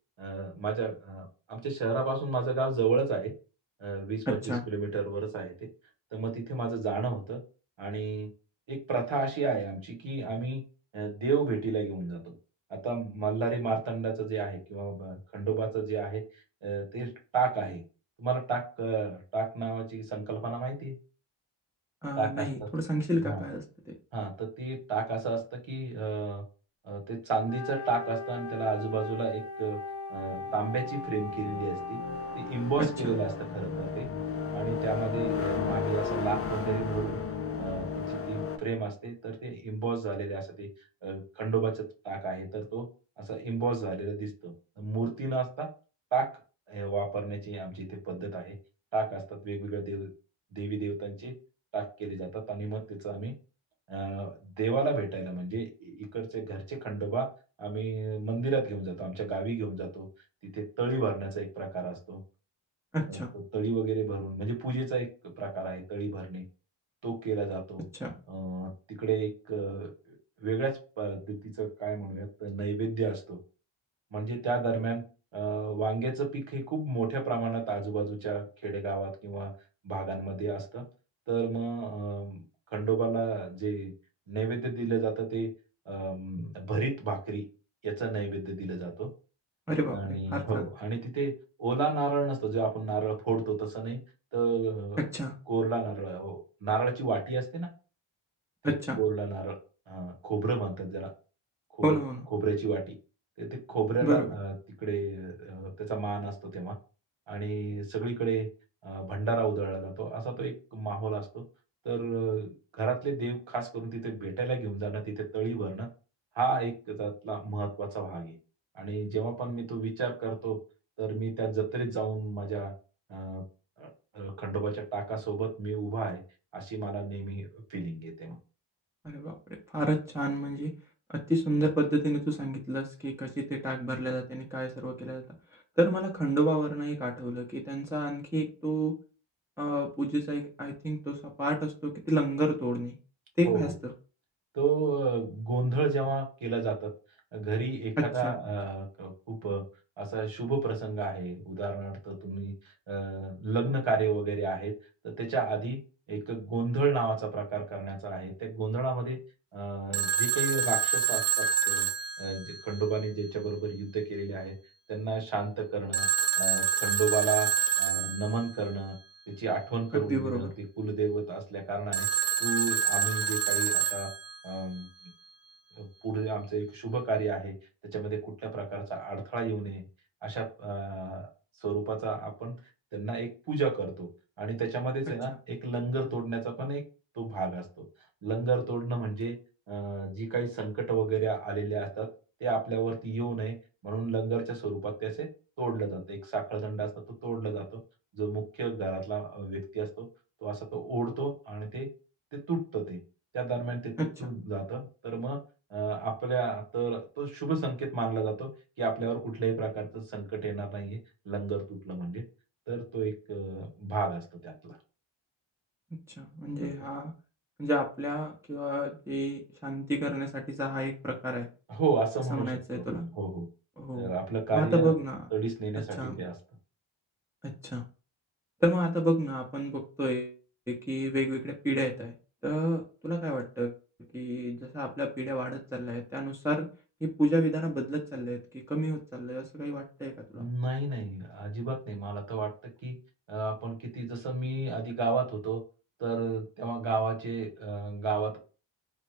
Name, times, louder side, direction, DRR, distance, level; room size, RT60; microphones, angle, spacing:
voice 1, 0.2-3.3 3.8-5.5 6.1-7.4 7.8-8.3 8.7-10.6 10.9-12.3 12.7-16.2 16.6-17.8 18.2-21.0 22.2-22.7 23.2-23.4 24.1-26.4 26.8-29.8 30.1-32.0 32.3-34.1 34.5-37.2 37.6-40.7 41.0-42.9 43.2-45.7 46.1-46.3 46.7-48.6 48.9-50.1 50.5-51.3 51.7-53.3 53.9-57.3 57.6-60.1 60.4-62.2 63.1-66.4 67.0-67.8 68.3-70.2 70.4-73.4 74.1-75.0 75.3-79.5 79.8-80.8 81.3-82.4 82.7-83.9 84.3-85.5 85.9-87.4 87.8-89.1 89.9-91.3 91.6-94.0 94.3-95.0 95.5-97.7 98.6-99.6 99.9-101.1 101.7-102.0 102.3-103.0 103.4-106.7 107.3-108.5 108.8-111.4 111.8-115.9 116.3-118.4 118.7-120.6 121.0-122.7 123.1-123.4 123.8-126.2 126.5-128.4 143.4-143.7 144.5-146.9 147.3-149.6 150.0-152.5 152.9-154.7 155.0-155.8 156.1-159.2 159.5-161.9 162.2-164.5 164.9-166.1 166.4-167.5 167.8-169.0 169.3-170.5 170.8-172.1 172.4-174.1 174.4-174.9 175.8-177.5 177.9-179.8 180.2-181.3 181.6-182.5 182.9-184.1 184.4-186.8 187.2-187.6 188.2-189.4 189.7-192.1 192.4-193.6 193.8-195.3 195.6-196.9 197.2-197.8 198.1-200.1 200.4-201.9 202.3-203.0 203.3-203.9 204.2-205.4 205.7-208.5 208.8-211.0 211.2-212.2 212.7-214.8 216.6-216.7 221.7-223.5 223.9-224.9 225.3-226.4 240.3-242.5 242.8-243.0 243.3-245.6 246.0-248.4, right 4 dB, 70° right, 1 dB, 1.0 m, -32 dB
voice 2, 4.3-4.6 22.0-23.6 32.8-33.2 62.9-63.3 68.0-68.1 89.7-90.7 95.0-95.3 98.6-99.0 101.8-102.2 104.0-104.3 129.0-130.7 131.3-135.2 135.8-139.0 139.6-143.0 143.4-143.7 148.0-148.3 169.9-170.5 204.0-204.3 216.2-217.1 217.6-221.5 222.3-223.0 223.8-224.1 224.5-225.2 226.0-226.1 227.4-227.8 228.6-230.3 230.7-232.1 232.4-233.7 234.1-236.7 237.0-238.4 238.7-240.5, right 1 dB, 5° right, -2 dB, 0.7 m, -30 dB
Wind instrument woodwind instrument, 27.4-32.7, left 3 dB, 70° left, 0.7 m, -38 dB
sound 1, 30.2-38.6, left 6 dB, 30° left, 0.4 m, -34 dB
Telephone, 159.9-163.0 165.9-168.5 171.9-174.6, right 8 dB, 35° right, 0.4 m, -28 dB
3.1 x 2.1 x 3.1 m, 0.35 s
cardioid pair, 45°, 49 cm